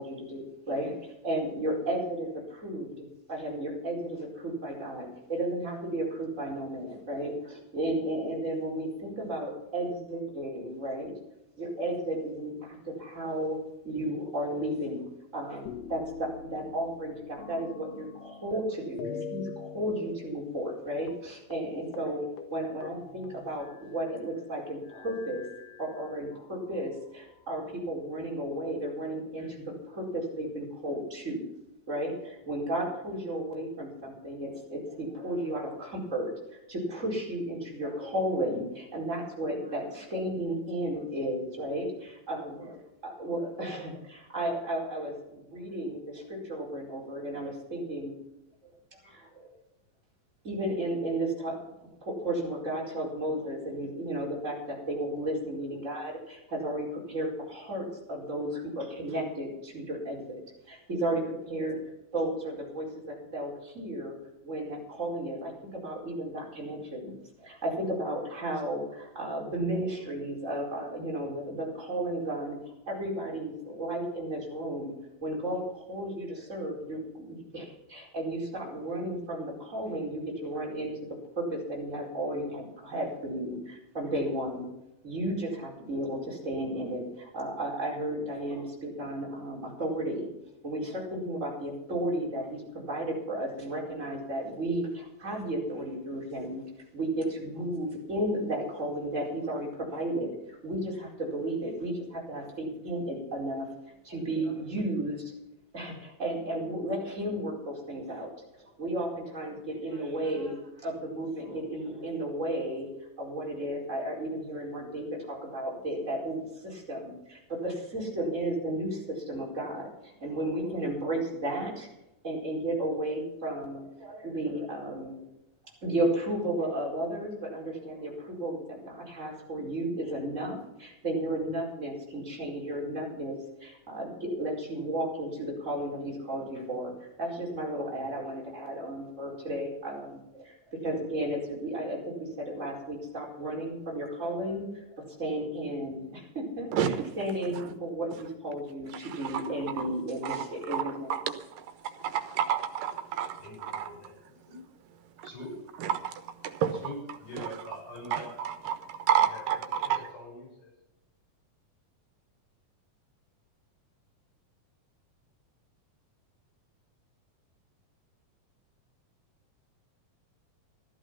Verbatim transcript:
you to do, right? And your exit is approved by heaven. Your exit is approved by God. It doesn't have to be approved by no man, right? And, and, and then when we think about exiting, right? Your exit is an act of how you are leaving. Um, that's the, that offering to God. That is what you're called to do, because He's called you to move forward, right? And, and so when, when I think about what it looks like in purpose, or, or in purpose, are people running away? They're running into the purpose they've been called to, right? When God pulls you away from something, it's, it's He pulls you out of comfort to push you into your calling, and that's what that staying in is, right? Um, well, I, I, I was reading the scripture over and over, and I was thinking, even in, in this top portion where God tells Moses, and he's, you know, the fact that they will listen, meaning God has already prepared the hearts of those who are connected to your exit. He's already prepared those or the voices that they'll hear when that calling is. I think about even that connections. I think about how uh, the ministries of, uh, you know, the, the callings on everybody's life in this room. When God calls you to serve, you're, and you stop running from the calling, you get to run into the purpose that He has already had, had for you from day one. You just have to be able to stand in it. Uh, I, I heard Diane speak on um, authority. When we start thinking about the authority that He's provided for us and recognize that we have the authority through Him, we get to move in that calling that He's already provided. We just have to believe it. We just have to have faith in it enough to be used and, and let Him work those things out. We oftentimes get in the way of the movement, get in, in the way of what it is. I, I even hear in Mark David talk about the, that old system, but the system is the new system of God. And when we can embrace that and, and get away from the um, the approval of others, but understand the approval that God has for you is enough, then your enoughness can change. Your enoughness uh, get, lets you walk into the calling that He's called you for. That's just my little ad I wanted to add on for today. Um, because again, it's I, I think we said it last week, stop running from your calling, but stand in. Stand in for what He's called you to do and be in His name.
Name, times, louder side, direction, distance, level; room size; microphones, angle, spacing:
voice 1, 0.0-11.1 11.6-13.6 13.8-15.0 15.3-22.2 22.5-25.4 25.8-31.4 31.9-36.3 36.7-42.8 43.0-48.1 49.0-49.5 50.4-51.6 52.0-60.4 60.7-61.8 62.1-64.2 64.4-67.1 67.4-74.9 75.2-80.9 81.4-84.7 85.0-90.3 90.6-96.6 96.9-103.7 104.0-105.3 105.7-108.3 108.8-112.9 113.2-121.9 122.2-125.2 125.8-133.3 133.6-140.6 140.8-144.6 145.2-151.1, right 1 dB, 20° right, 4.8 m, -33 dB
sound 1, 15.7-18.6 19.0-20.8 21.1-21.2 21.5-21.7 21.9-22.1 22.4-24.1 24.9-26.4 27.2-28.1, left 6 dB, 85° left, 3.2 m, -44 dB
voice 2, 146.7-147.0 148.9-149.4 149.8-149.9 150.2-151.2 151.5-153.9 155.2-155.3 155.8-157.7 158.1-160.1, right 9 dB, 80° right, 2.8 m, -31 dB
voice 3, 153.4-154.1 155.2-155.6 156.8-158.3 159.3-159.4 159.8-160.7, left 1 dB, 65° left, 8.9 m, -43 dB
14.0 x 12.0 x 5.9 m
omnidirectional pair, 3.8 m